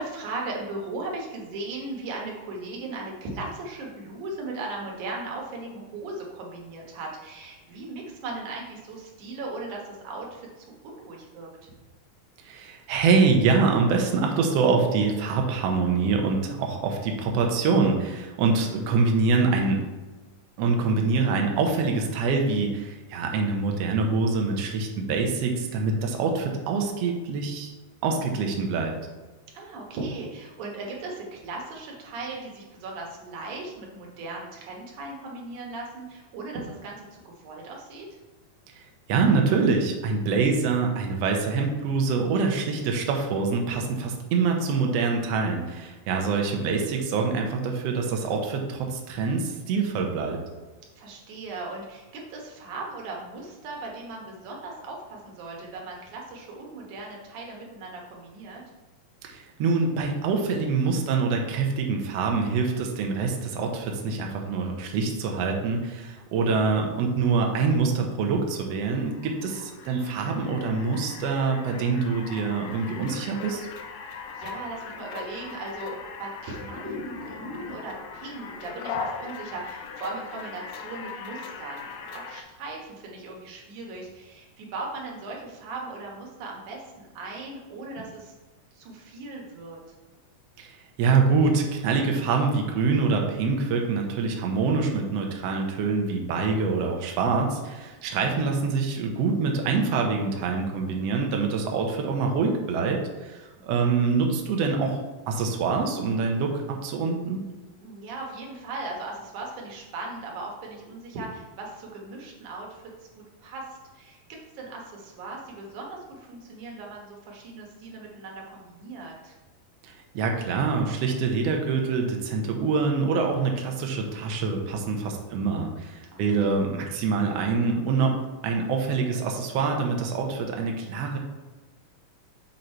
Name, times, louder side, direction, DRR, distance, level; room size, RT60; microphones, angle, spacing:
voice 1, 0.0-11.7 18.7-18.8 29.5-38.2 46.6-46.8 51.0-58.6 69.9-70.4 74.0-88.3 88.7-89.8 98.1-98.5 103.6-103.8 107.8-114.2 114.5-119.4 126.3-126.5, right 2 dB, 70° right, -1 dB, 2.5 m, -38 dB
voice 2, 12.4-19.8 20.6-27.7 28.0-28.9 39.1-50.4 59.2-73.7 90.6-105.0 105.3-107.4 119.8-128.2 128.4-131.2, right 4 dB, 85° right, 2 dB, 1.4 m, -25 dB
sound 1, 68.8-82.4, left 5 dB, 80° left, 1.6 m, -39 dB
6.3 x 4.0 x 4.4 m, 1.2 s
omnidirectional pair, 3.9 m